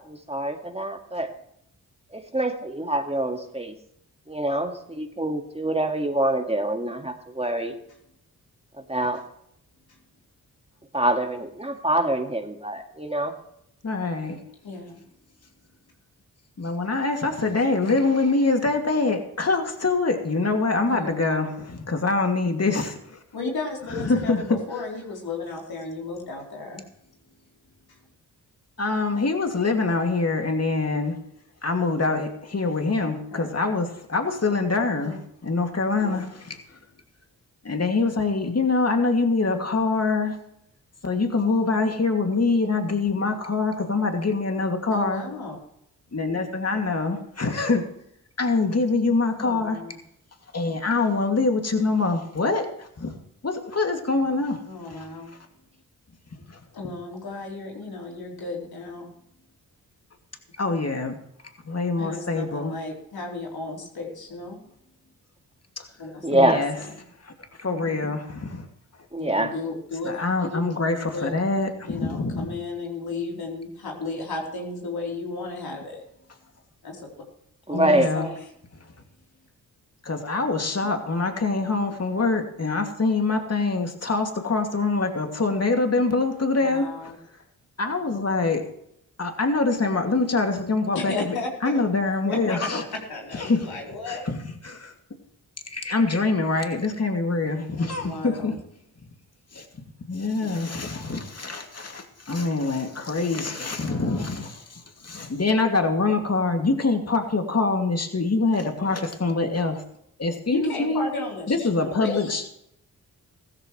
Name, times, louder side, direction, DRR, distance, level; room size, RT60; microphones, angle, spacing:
voice 1, 0.1-1.3 2.1-3.7 4.3-7.7 8.9-9.2 10.9-13.3 66.2-66.6 69.1-69.5 77.7-78.1, right 1 dB, 15° right, 4 dB, 1.9 m, -25 dB
voice 2, 13.8-14.4 16.6-23.2 23.9-24.6 28.8-31.2 31.6-36.6 37.6-40.4 41.0-45.2 46.1-47.8 48.4-49.8 50.5-53.2 53.4-54.6 54.9-55.1 56.5-56.6 60.6-61.2 61.7-62.7 65.8-65.9 66.3-66.8 67.2-67.3 67.6-68.6 70.0-72.5 77.7-78.3 80.0-87.1 87.8-88.7 89.2-91.4 91.6-92.8 93.4-93.6 94.1-94.9 95.7-98.5 99.5-99.7 100.1-109.8 110.2-111.1 111.5-112.5, left 3 dB, 40° left, 4 dB, 2.5 m, -24 dB
voice 3, 14.6-15.0 20.9-21.4 23.3-26.8 27.9-28.0 33.3-33.5 35.0-35.2 36.0-36.3 44.9-45.6 49.4-49.9 54.6-55.3 56.7-59.1 60.7-60.8 62.0-64.6 66.0-66.6 67.6-68.1 69.2-70.7 71.1-71.3 71.8-76.0 76.8-77.1 77.7-78.3 86.6-87.2 90.9-91.8 92.2-94.3 97.3-97.5 97.8-98.6 100.4-100.8 103.8-104.3 110.5-112.3, left 3 dB, 70° left, -1 dB, 3.9 m, -34 dB
15.5 x 13.5 x 3.3 m, 0.74 s
supercardioid pair, 40°, 38 cm